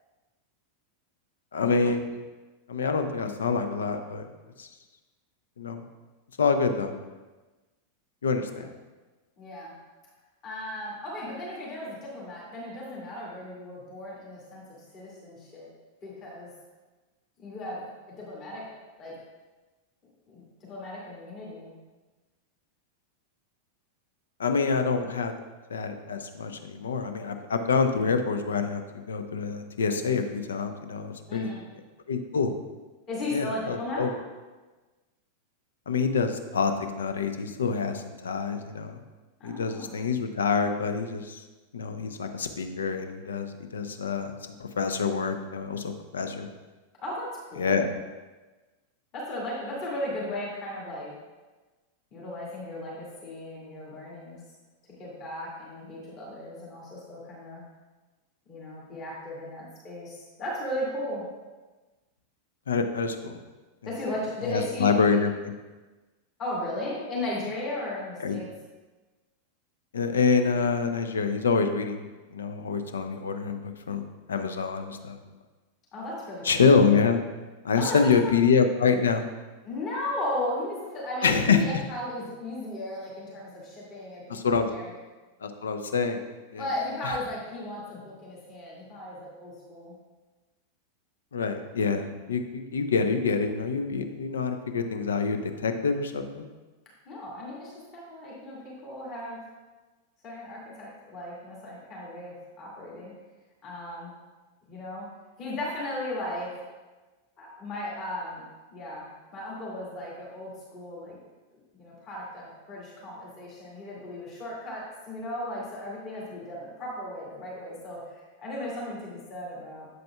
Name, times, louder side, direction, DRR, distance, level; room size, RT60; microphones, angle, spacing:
voice 1, 1.5-2.1 2.7-4.3 4.6-4.7 5.6-5.8 6.4-6.9 8.2-8.7 24.4-25.3 25.7-28.8 29.1-31.5 32.1-32.6 33.3-34.1 35.9-39.0 39.4-41.4 41.7-44.3 44.6-46.5 47.6-47.9 62.7-63.4 63.8-63.9 64.5-65.5 68.2-68.4 69.9-74.0 74.3-75.2 76.4-77.2 77.6-79.2 81.2-81.8 84.3-84.7 85.4-86.2 86.5-86.7 87.0-87.1 91.3-96.4, left 5 dB, 70° left, 8 dB, 0.5 m, -26 dB
voice 2, 9.4-9.7 10.4-14.6 14.9-15.7 16.0-16.5 17.4-17.9 18.2-18.6 19.0-19.1 20.3-21.7 31.3-31.6 33.1-34.1 39.4-39.9 47.0-47.9 49.1-51.1 52.1-54.4 55.0-57.7 58.5-61.2 63.8-65.1 66.4-68.5 75.9-76.8 77.7-78.3 79.6-84.4 84.7-84.9 86.6-90.0 97.1-99.4 100.2-103.1 103.6-104.1 104.7-105.1 105.4-106.5 107.4-108.4 108.7-109.1 109.3-111.2 111.7-119.9, left 1 dB, 35° left, -5 dB, 2.0 m, -36 dB
7.8 x 7.6 x 2.3 m, 1.2 s
figure-of-eight pair, 90°, 0 cm